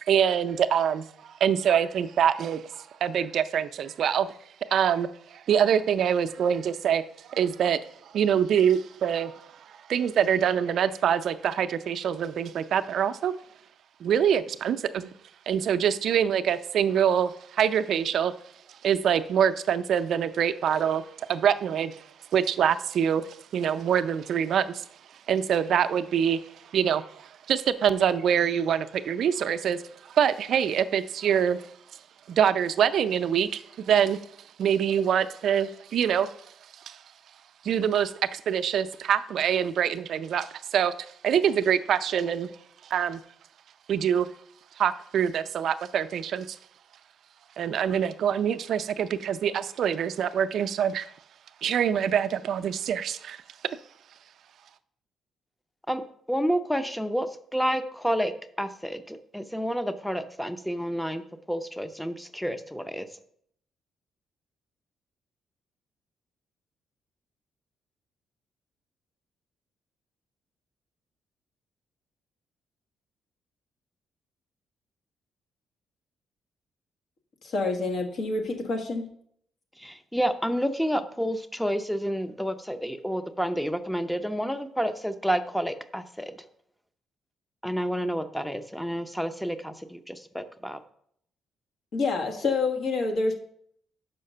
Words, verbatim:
And, um, and so I think that makes a big difference as well. Um, the other thing I was going to say is that, you know, the, the things that are done in the med spas, like the hydrofacials and things like that, they're also really expensive. And so just doing like a single hydrofacial is like more expensive than a great bottle of retinoid, which lasts you, you know, more than three months. And so that would be, you know, just depends on where you want to put your resources. But hey, if it's your daughter's wedding in a week, then maybe you want to, you know, do the most expeditious pathway and brighten things up. So I think it's a great question. And um, we do talk through this a lot with our patients. And I'm going to go on mute for a second because the escalator is not working. So I'm carrying my bag up all these stairs. um, one more question. What's glycolic acid? It's in one of the products that I'm seeing online for Paul's Choice. And I'm just curious to what it is. Sorry, Zainab, can you repeat the question? Yeah, I'm looking at Paul's Choices in the website that you, or the brand that you recommended, and one of the products says glycolic acid. And I want to know what that is. I know salicylic acid you just spoke about. Yeah, so, you know, there's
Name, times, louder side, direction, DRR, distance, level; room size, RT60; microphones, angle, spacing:
voice 1, 0.0-4.3 4.7-7.8 8.1-13.3 14.0-15.1 15.5-18.3 18.7-22.1 22.3-24.9 25.3-31.7 32.3-34.2 34.6-36.4 36.7-37.0 37.6-42.5 42.8-43.2 43.9-44.3 44.8-46.6 47.6-51.1 51.6-53.4, right 8 dB, 65° right, 11 dB, 0.4 m, -25 dB
voice 2, 56.3-58.3 58.6-61.2 61.5-63.1 79.8-86.3 87.6-90.8, equal, ahead, 10 dB, 0.6 m, -29 dB
voice 3, 77.4-79.1 91.9-93.3, left 3 dB, 65° left, 4 dB, 1.4 m, -27 dB
5.7 x 5.1 x 6.6 m, 0.66 s
cardioid pair, 90°, 0 cm